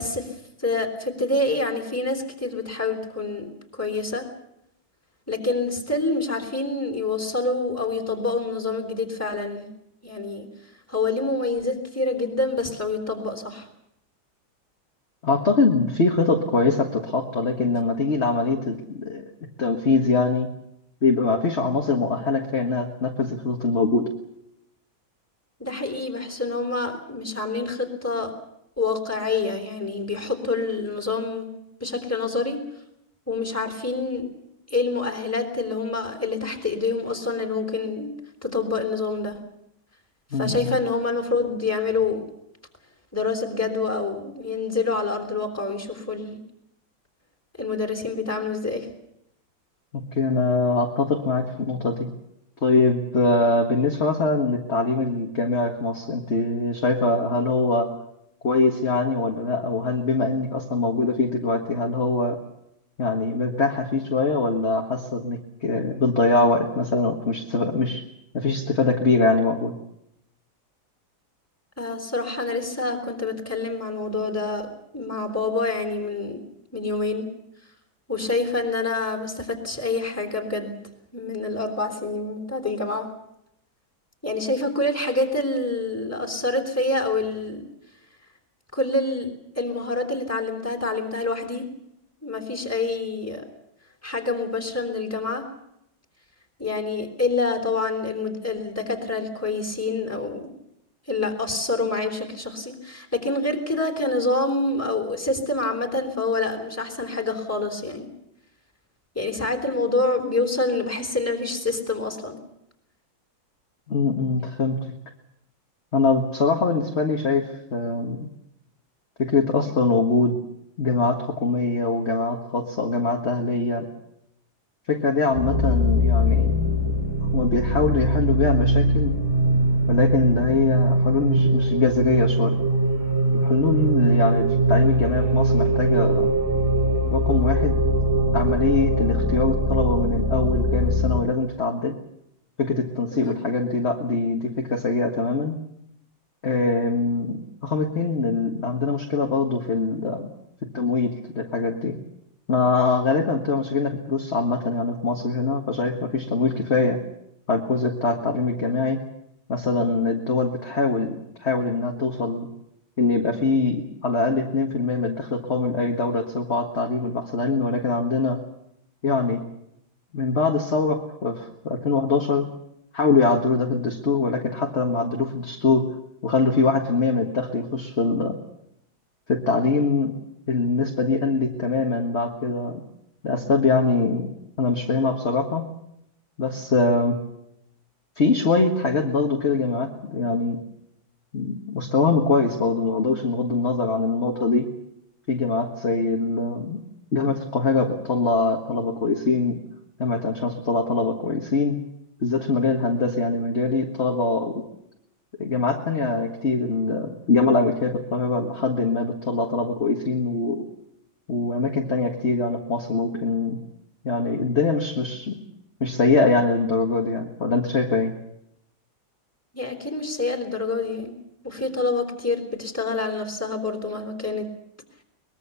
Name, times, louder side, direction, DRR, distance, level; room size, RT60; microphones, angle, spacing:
voice 1, 0.0-4.3 5.3-9.7 10.0-10.5 10.9-13.7 25.6-28.3 28.8-31.5 31.8-32.6 33.3-34.3 34.7-38.1 38.4-39.4 40.3-42.2 43.1-46.4 47.6-48.9 71.8-76.4 76.7-77.3 78.1-80.7 81.1-83.1 84.2-87.6 88.7-91.7 92.2-93.5 94.0-95.5 96.6-100.5 101.1-108.1 109.2-112.4 143.1-143.4 219.5-221.2 221.4-224.5, left 3 dB, 5° left, 4 dB, 3.5 m, -27 dB
voice 2, 15.2-19.2 19.6-20.5 21.0-24.0 40.3-40.8 50.1-52.1 52.6-57.9 58.4-62.4 63.0-68.0 68.3-69.7 113.9-114.8 115.9-118.3 119.2-120.4 120.8-123.8 124.9-126.5 127.3-129.2 129.9-132.6 133.4-136.3 137.1-137.8 138.3-141.9 142.6-145.6 146.4-150.3 150.7-152.0 152.5-157.0 157.5-159.0 159.5-162.5 163.0-168.4 169.0-169.4 170.1-172.5 172.9-175.9 176.2-178.4 179.3-180.1 180.5-182.8 183.2-185.7 186.4-187.2 188.2-190.6 191.3-194.7 195.3-196.8 197.1-199.6 200.0-201.8 202.2-204.5 205.4-210.6 211.3-213.6 214.0-215.4 215.8-218.1, left 3 dB, 35° left, 2 dB, 1.8 m, -23 dB
sound 1, 125.3-141.2, right 1 dB, 10° right, 3.9 m, -21 dB
23.0 x 21.5 x 7.0 m, 0.78 s
omnidirectional pair, 2.2 m